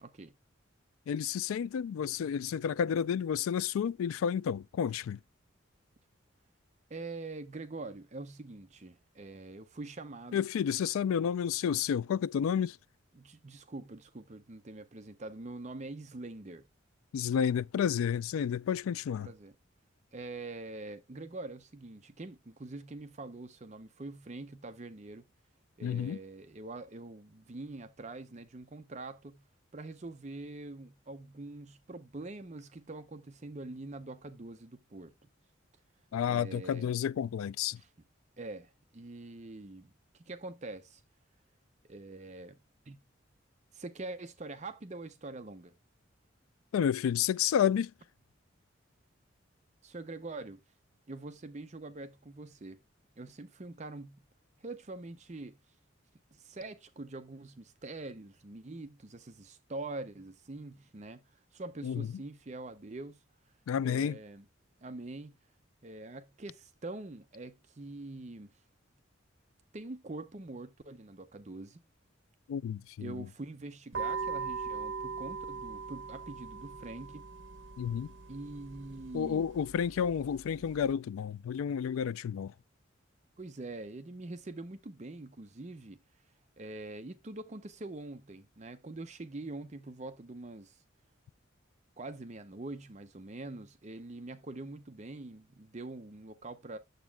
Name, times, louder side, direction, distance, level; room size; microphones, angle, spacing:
voice 1, 0.0-0.3 6.9-10.5 13.1-16.6 19.2-19.5 20.1-25.2 25.8-29.4 29.7-35.1 36.3-36.9 37.7-37.9 38.4-41.0 41.9-42.6 42.9-43.0 43.7-45.7 49.8-50.6 51.1-52.8 53.2-54.2 54.6-55.6 56.3-61.2 61.5-63.2 63.8-64.4 64.8-65.4 65.8-68.6 69.7-71.8 73.0-77.3 78.3-79.4 83.4-86.0 86.6-90.8 92.0-96.8, right 2 dB, 35° right, 0.6 m, -44 dB
voice 2, 1.1-5.2 10.3-12.8 17.1-19.3 25.8-26.2 36.1-37.8 46.7-47.9 61.8-62.1 63.7-64.2 72.5-73.3 77.8-78.1 79.1-82.5, left 8 dB, 90° left, 0.3 m, -31 dB
sound 1, 73.9-80.9, right 5 dB, 65° right, 1.1 m, -41 dB
9.0 x 7.2 x 2.2 m
head